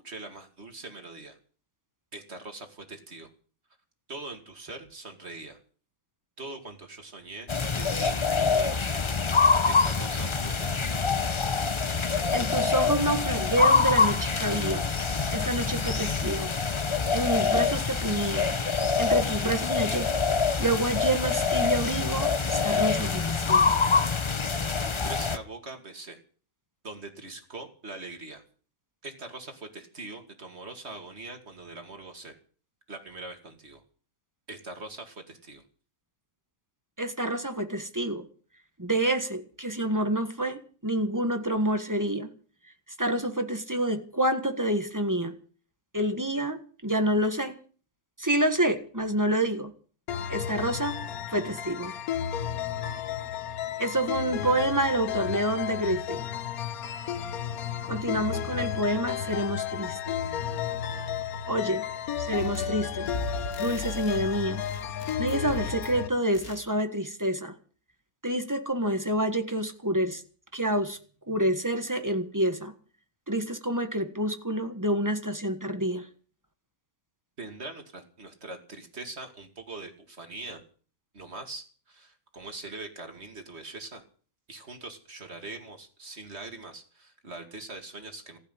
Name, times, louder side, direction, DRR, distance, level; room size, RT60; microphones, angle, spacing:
voice 1, 0.0-1.4 2.1-3.3 4.1-5.6 6.4-7.5 7.8-9.1 9.6-11.0 24.8-26.2 26.8-28.4 29.0-32.3 32.9-33.8 34.5-35.6 77.4-80.6 81.1-84.0 84.5-88.4, right 2 dB, 45° right, 5 dB, 2.6 m, -42 dB
sound 1, 7.5-25.4, left 5 dB, 35° left, 0.5 m, -25 dB
voice 2, 12.3-14.8 15.3-16.5 17.1-18.5 19.0-20.1 20.6-23.6 37.0-38.2 38.8-42.3 43.0-45.3 45.9-47.5 48.2-49.7 50.3-51.0 51.3-51.9 53.8-56.2 57.9-60.2 61.5-61.8 62.2-63.1 63.6-64.6 65.2-67.5 68.2-70.2 70.5-71.0 71.3-72.7 73.3-76.0, right 1 dB, 15° right, 7 dB, 1.5 m, -28 dB
sound 2, 50.1-66.1, left 9 dB, 80° left, 1.4 m, -33 dB
sound 3, 62.3-62.8 63.0-66.0 66.3-66.6, left 1 dB, 65° left, 2.1 m, -39 dB
15.0 x 8.2 x 9.9 m, 0.42 s
omnidirectional pair, 1.5 m